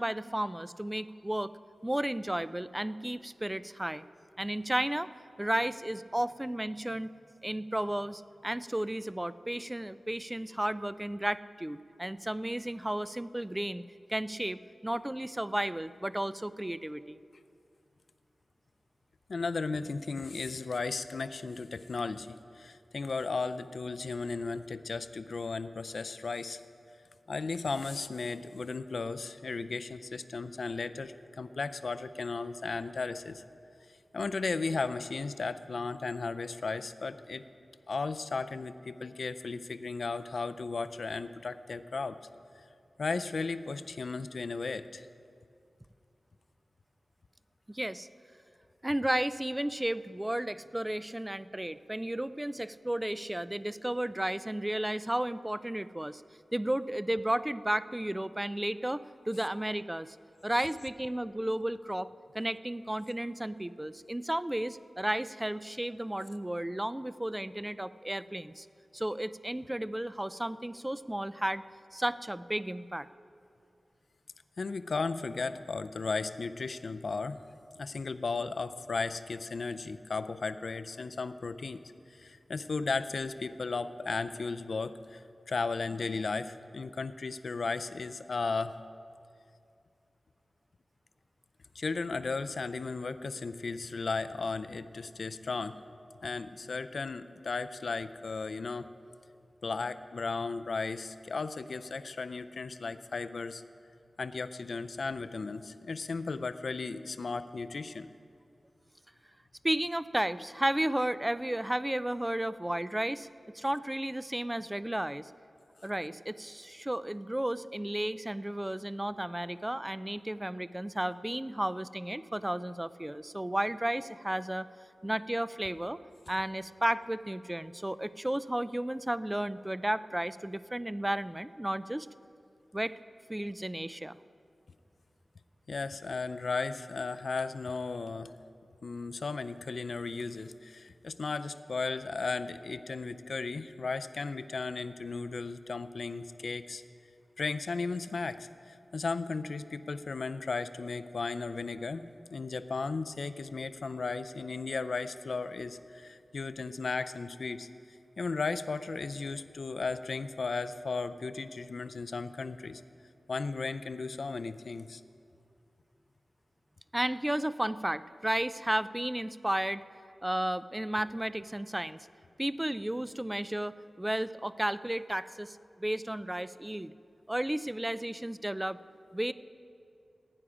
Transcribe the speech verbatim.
by the farmers to make work more enjoyable and keep spirits high. And in China, rice is often mentioned in proverbs and stories about patience, patience, hard work, and gratitude. And it's amazing how a simple grain can shape not only survival but also creativity. Another amazing thing is rice connection to technology. Think about all the tools humans invented just to grow and process rice. Early farmers made wooden plows, irrigation systems, and later complex water canals and terraces. Even today, we have machines that plant and harvest rice, but it all started with people carefully figuring out how to water and protect their crops. Rice really pushed humans to innovate. Yes, and rice even shaped world exploration and trade. When Europeans explored Asia, they discovered rice and realized how important it was. They brought, they brought it back to Europe and later to the Americas. Rice became a global crop connecting continents and peoples. In some ways, rice helped shape the modern world long before the internet of airplanes. So it's incredible how something so small had such a big impact. And we can't forget about the rice nutritional power. A single bowl of rice gives energy, carbohydrates, and some proteins. It's food that fills people up and fuels work, travel, and daily life. In countries where rice is a children, adults, and even workers in fields rely on it to stay strong. And certain types, like uh, you know, black, brown rice, also gives extra nutrients like fibers, antioxidants, and vitamins. It's simple but really smart nutrition. Speaking of types, have you heard have you have you ever heard of wild rice? It's not really the same as regular ice, rice. It's show, it grows in lakes and rivers in North America and Native Americans have been harvesting it for thousands of years. So wild rice has a nuttier flavor and is packed with nutrients. So it shows how humans have learned to adapt rice to different environment, not just wet fields in Asia. Yes, and rice uh, has no mm, so many culinary uses. It's not just boiled and eaten with curry. Rice can be turned into noodles, dumplings, cakes, drinks, and even snacks. In some countries, people ferment rice to make wine or vinegar. In Japan, sake is made from rice. In India, rice flour is used in snacks and sweets. Even rice water is used to as drink for as for beauty treatments in some countries. One grain can do so many things. And here's a fun fact rice have been inspired uh, in mathematics and science. People used to measure wealth or calculate taxes based on rice yield. Early civilizations developed ways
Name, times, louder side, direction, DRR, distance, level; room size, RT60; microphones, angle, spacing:
voice 1, 0.0-1.5 1.8-4.0 4.4-5.1 5.4-7.1 7.4-13.8 14.1-17.2 47.7-48.1 48.8-56.2 56.5-60.2 60.4-62.1 62.3-68.7 68.9-71.6 71.9-73.1 109.6-113.3 113.5-115.3 115.8-124.7 125.0-126.0 126.3-132.1 132.7-132.9 133.3-134.2 166.9-169.8 170.2-172.0 172.4-176.9 177.3-178.8 179.1-179.3, right 1 dB, 15° right, 15 dB, 0.3 m, -33 dB
voice 2, 19.3-26.6 27.3-33.4 34.1-37.4 37.9-42.2 43.0-45.1 74.6-77.4 77.8-81.8 82.1-88.8 91.7-95.8 96.2-98.9 99.6-103.6 104.2-108.1 135.7-138.3 138.8-146.8 147.4-152.0 152.3-157.7 158.2-162.8 163.3-165.0, left 4 dB, 75° left, 11 dB, 0.4 m, -35 dB
16.0 x 9.8 x 5.0 m, 2.4 s
wide cardioid pair, 90°, 0 cm